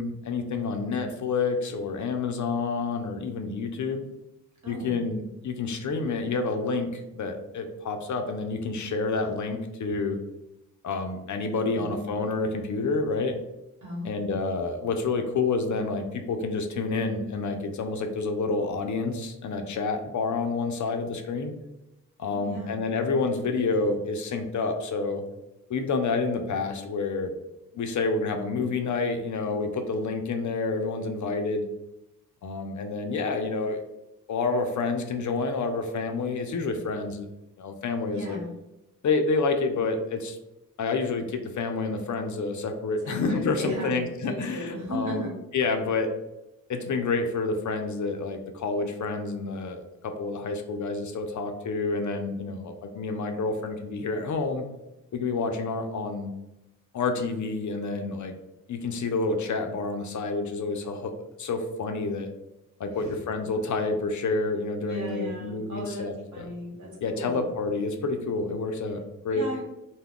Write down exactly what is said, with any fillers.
anything on Netflix or Amazon or even YouTube, you Oh. can you can stream it. You have a link that it pops up, and then you can share that link to um, anybody on a phone or a computer, right? Oh. And uh, what's really cool is then like people can just tune in, and like it's almost like there's a little audience and a chat bar on one side of the screen, um, and Yeah. then everyone's video is synced up. So we've done that in the past where we say we're gonna have a movie night. You know, we put the link in there, everyone's invited, um, and then yeah, you know, a lot of our friends can join, a lot of our family. It's usually friends. You know, family is like Yeah. they they like it, but it's I I usually keep the family and the friends uh, separate or Yeah, something. me too. um, yeah, but it's been great for the friends that like the college friends and the couple of the high school guys I still talk to, and then you know like me and my girlfriend can be here at home. We could be watching our on our T V, and then like you can see the little chat bar on the side, which is always so so funny that like what your friends will type or share, you know, during Yeah, the yeah. movie and Oh, stuff. that's So funny. That's yeah, cool. teleparty, it's pretty cool. It works out great. Yeah,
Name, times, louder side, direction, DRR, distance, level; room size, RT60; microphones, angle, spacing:
voice 1, 0.0-4.0 4.7-10.2 10.8-13.4 14.0-21.5 22.2-25.2 25.7-27.3 27.7-31.6 32.4-33.8 34.3-37.3 37.6-38.4 39.0-40.4 40.8-45.2 45.5-46.1 46.7-54.6 55.1-56.3 56.9-58.3 58.7-61.1 61.4-62.3 62.8-66.5 67.0-69.5, left 3 dB, 55° left, 6 dB, 0.5 m, -28 dB
voice 2, 4.6-5.0 11.7-11.9 13.8-14.3 22.3-22.8 38.1-38.5 43.0-45.3 62.9-63.2 64.8-67.5 69.3-69.6, left 1 dB, 55° right, -3 dB, 1.3 m, -36 dB
2.3 x 2.1 x 3.5 m, 0.94 s
cardioid pair, 50°, 35 cm